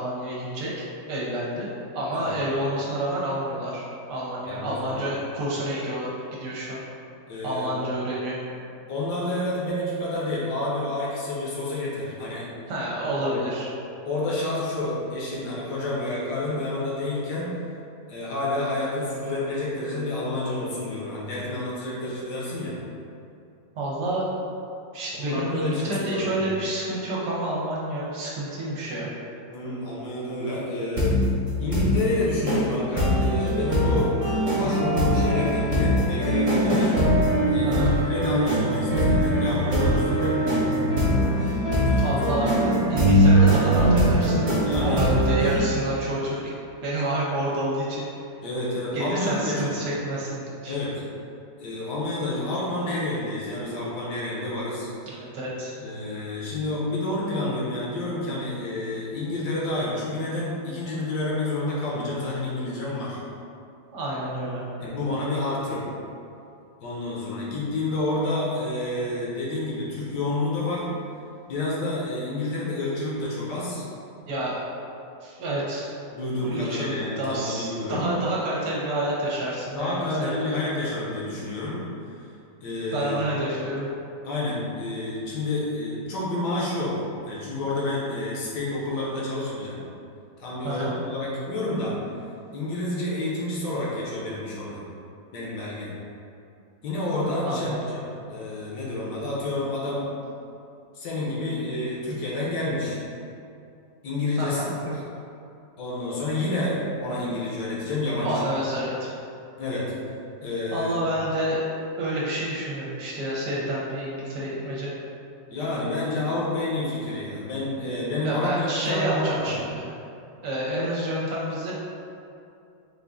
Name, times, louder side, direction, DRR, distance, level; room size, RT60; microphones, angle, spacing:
voice 1, 0.0-6.8 7.4-8.4 12.7-13.7 23.8-24.2 24.9-29.1 37.6-37.9 42.0-42.6 42.9-44.5 44.8-46.6 46.8-48.1 48.9-50.8 55.1-55.7 63.9-64.6 74.3-74.6 75.2-75.9 76.4-80.4 82.9-83.9 90.6-90.9 97.4-97.8 104.4-104.7 108.2-109.1 110.7-114.9 118.2-119.8 120.4-121.7, right 1 dB, 70° right, -5 dB, 1.2 m, -29 dB
voice 2, 4.5-5.1 7.3-7.9 8.9-12.5 13.3-13.4 14.0-17.5 18.1-22.8 25.1-26.5 29.5-31.2 31.6-34.1 34.5-36.9 37.5-40.4 41.8-42.5 44.6-45.3 48.4-49.7 50.6-50.9 51.6-54.9 55.8-63.2 64.8-65.8 66.8-70.9 71.5-73.8 76.1-78.1 79.7-81.8 82.2-82.3 82.6-83.4 84.2-87.0 87.3-89.8 90.4-91.9 92.5-94.8 95.3-95.9 96.8-100.1 100.9-103.0 104.0-104.8 105.8-106.7 107.0-108.4 109.6-109.9 110.4-110.9 115.5-119.5, left 2 dB, 70° left, -6 dB, 1.3 m, -29 dB
sound 1, 31.0-31.3 31.7-32.0 32.5-32.6 32.9-45.6, equal, 45° right, 1.1 m, -21 dB
3.9 x 2.5 x 3.5 m, 2.6 s
omnidirectional pair, 2.0 m